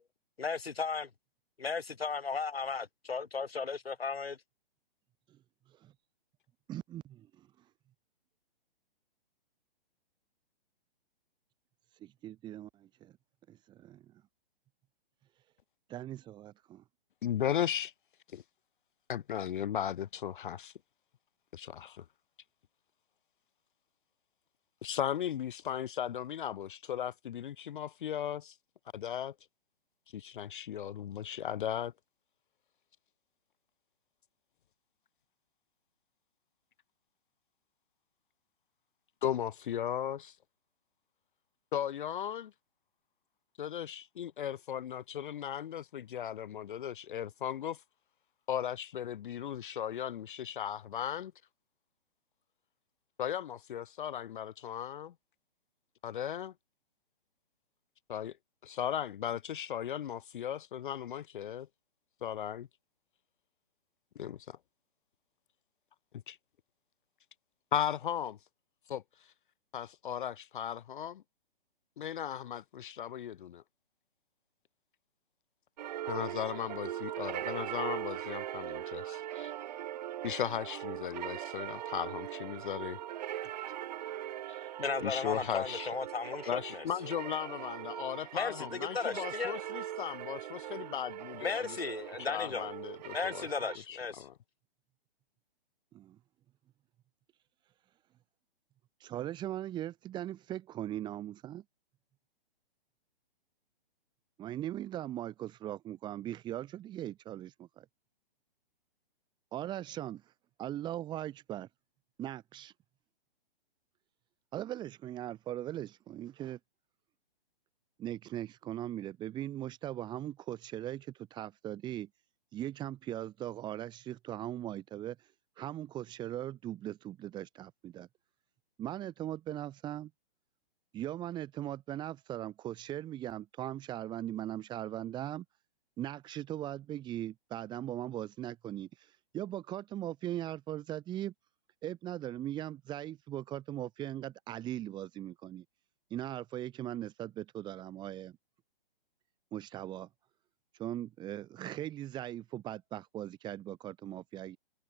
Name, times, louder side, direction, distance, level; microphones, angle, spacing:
voice 1, 0.4-1.1 1.6-4.4 84.8-86.9 88.3-89.6 91.4-92.7 93.1-94.3, left 5 dB, 80° left, 3.6 m, -35 dB
voice 2, 6.7-7.5 12.0-13.1 13.5-14.1 15.9-16.8 95.9-96.2 99.0-101.6 104.4-107.8 109.5-110.2 110.6-111.7 112.2-112.7 114.5-116.6 118.0-122.1 122.5-125.2 125.6-128.1 128.8-130.1 130.9-135.4 136.0-138.9 139.3-141.3 141.8-145.6 146.1-148.4 149.5-150.1 150.8-154.6, right 12 dB, 15° right, 1.0 m, -39 dB
voice 3, 17.2-17.9 18.3-18.4 19.1-20.7 21.5-22.0 24.8-28.5 28.9-29.3 30.1-31.9 39.2-40.4 41.7-42.5 43.6-47.8 48.5-51.3 53.2-55.1 56.0-56.5 58.1-58.3 58.6-61.7 62.2-62.7 64.2-64.6 66.3-66.4 67.7-68.4 68.9-69.0 69.7-71.2 72.0-73.6 76.1-79.5 80.2-83.0 84.5-84.6 85.0-85.9 86.5-91.8 92.3-93.5 93.9-94.3, left 9 dB, 55° left, 0.7 m, -36 dB
sound 1, 75.8-93.8, right 12 dB, 45° right, 0.7 m, -41 dB
figure-of-eight pair, 130°, 30 cm